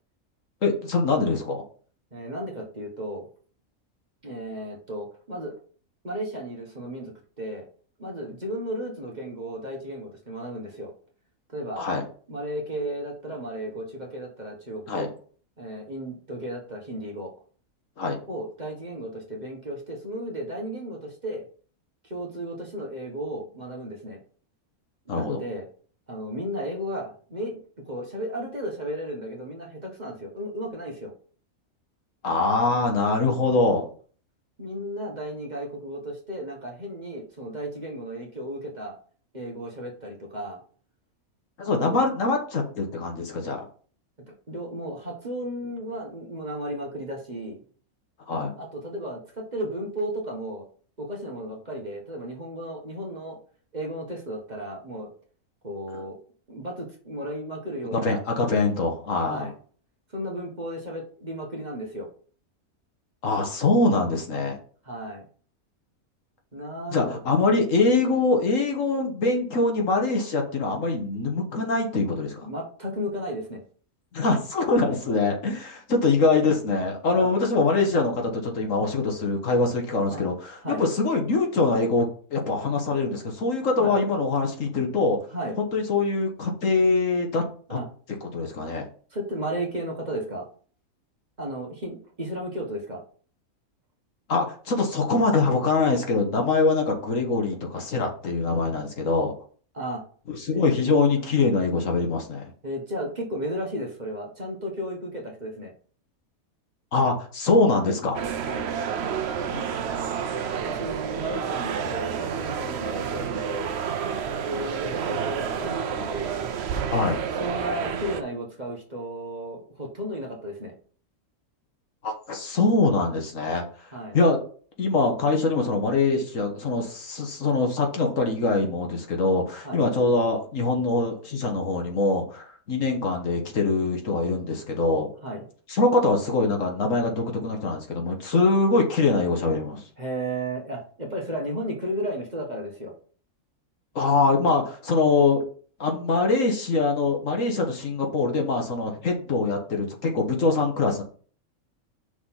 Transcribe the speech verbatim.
え、それなんでですか？えー、なんでかっていうと、えーっと、まず、マレーシアにいるその民族って、まず自分のルーツの言語を第一言語として学ぶんですよ。例えば、はい。マレー系だったらマレー語、中華系だったら中国はい。語、えーインド系だったらヒンディー語はい。を第一言語として勉強して、その上で第二言語として共通語としての英語を学ぶんですね。ななるほど。んで、あの、みんな英語がめこうしゃべ、ある程度喋れるんだけど、みんな下手くそなんですよ。う、うまくないんですよ。あー、なるほど。みんな第二外国語として、なんか変にその第一言語の影響を受けた英語を喋ったりとか、そう、なま、なまっちゃってるって感じですか、じゃなんか両もう発音はもうなまりまくりだし、あ。はあと例えば使ってる文法とかもおかしなものばっかりで、例えば日本語の、日本の英語のテストだったら、もう、こう、バツつもらいまくるい。赤ペン、ような、赤ペンと。はい。あそんな文法で喋りまくりなんですよ。あ。あ、そうなんですね。はい。なので、じゃあ、あまり英語、英語の勉強にマレーシアっていうのはあまり向かないということですか？全く向かないですね。あ、そうなんですね。ちょっと意外ですね。あの、あ、私もマレーシアの方とちょっと今お仕事する、会話する機会あるんですけど、やっぱりはい。すごい流暢な英語をやっぱ話されるんですけど、そういう方はい。は今のお話聞いてると、はい。本当にそういう家庭だったあ、ってことですかね。それってマレー系の方ですか？あの、ヒイスラム教徒ですか？あ、ちょっとそこまではわからないですけど、名前はなんかグレゴリーとかセラっていう名前なんですけど、あ、すごい非え、常に綺麗な英語喋りますね。え、じゃあ結構珍しいです、それは。ちゃんと教育受けた人ですね。あ、そうなんですか。はい。私もマレーシアにいた時にその話があったんで、はい。そんな綺麗な英語を使う人、ほとんどいなかったですね。あ、そうなんですね。はい。いや、今、会社でもそのマレーシア、その、すそのさっきの二人以外もですけど、はい。今ちょうど日本の支社の方にもにねんかんで来てる人がいるんですけど、はい。その方はすごいなんか名前が独特な人なんですけども、すごい綺麗な英語喋ります。へえ、いや、やっぱりそれは日本に来るぐらいの人だからですよ。ああ、まあ、その、あ、マレーシアの、マレーシアとシンガポールで、まあ、そのヘッドをやってる、結構部長さんクラス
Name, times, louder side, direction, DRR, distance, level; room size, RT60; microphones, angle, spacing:
voice 1, 0.6-1.6 11.8-12.0 14.9-15.1 18.0-18.2 25.1-25.4 32.2-33.9 41.6-43.6 48.3-48.5 57.9-59.5 63.2-64.6 66.9-72.5 74.1-85.2 85.6-87.4 87.7-87.8 88.3-88.8 94.3-99.3 100.3-102.4 106.9-108.2 109.5-109.6 116.9-117.2 122.0-123.6 124.1-124.4 124.8-135.1 135.7-139.8 143.9-145.4 145.8-151.0, left 3 dB, 65° left, 2 dB, 1.6 m, -23 dB
voice 2, 2.1-3.2 4.2-5.5 6.0-7.6 8.0-10.9 11.5-11.8 12.3-15.1 15.6-17.3 18.3-21.4 22.1-24.2 25.1-25.7 26.1-27.6 27.8-31.1 34.6-39.0 39.3-40.6 41.6-42.0 44.5-47.6 48.6-50.6 51.0-53.4 53.7-55.1 55.6-56.2 56.5-58.2 59.3-59.5 60.1-62.1 64.8-65.2 66.5-67.2 72.4-73.6 77.1-77.3 80.1-80.3 80.6-80.8 83.8-83.9 85.3-85.6 87.7-87.8 89.1-90.5 91.4-93.0 95.8-96.0 99.7-100.0 100.5-100.6 102.6-105.7 108.4-108.7 110.6-113.7 114.4-116.3 116.9-120.7 123.9-124.2 129.6-129.8 135.2-135.4 140.0-142.9, right 1 dB, 30° right, 0 dB, 1.6 m, -34 dB
sound 1, 108.1-118.2, right 7 dB, 60° right, 0.8 m, -29 dB
5.9 x 4.1 x 5.7 m, 0.43 s
omnidirectional pair, 1.5 m